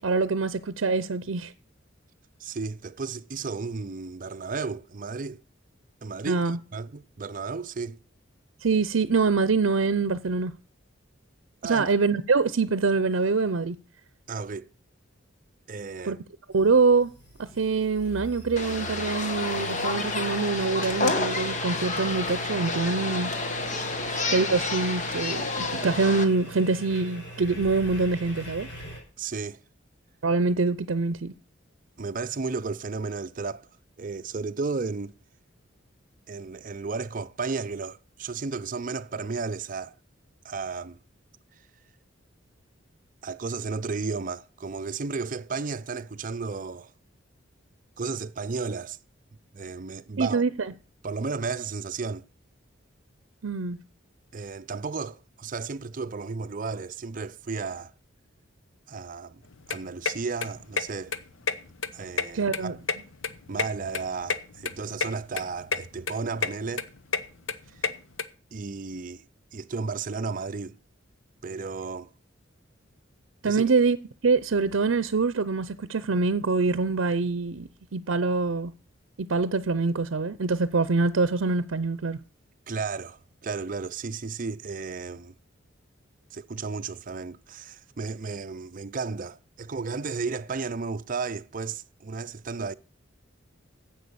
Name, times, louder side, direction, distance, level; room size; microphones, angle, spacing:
voice 1, 0.0-1.5 6.2-6.6 8.6-10.5 11.6-13.8 16.0-16.2 16.5-17.1 17.6-23.3 24.1-28.7 30.2-31.3 50.2-50.7 53.4-53.8 62.3-62.7 73.4-74.0 74.2-78.7 79.2-82.2, right 4 dB, 85° right, 0.6 m, -25 dB
voice 2, 2.4-5.4 6.0-8.0 11.6-11.9 14.3-14.7 15.7-16.2 29.2-29.6 32.0-33.7 34.0-35.1 36.3-40.0 40.4-41.0 43.2-46.9 48.0-49.0 49.5-50.4 51.0-52.2 54.3-57.9 58.9-59.4 59.7-61.2 61.9-62.8 63.5-66.9 68.5-69.2 69.5-70.8 71.4-72.1 73.4-73.6 82.7-85.3 86.3-92.7, right 4 dB, 45° right, 0.6 m, -33 dB
sound 1, 16.5-29.0, right 1 dB, 60° left, 5.2 m, -41 dB
sound 2, 18.6-26.3, left 3 dB, 40° left, 1.4 m, -29 dB
sound 3, 59.4-68.2, left 4 dB, 90° left, 0.9 m, -31 dB
10.5 x 8.0 x 6.9 m
head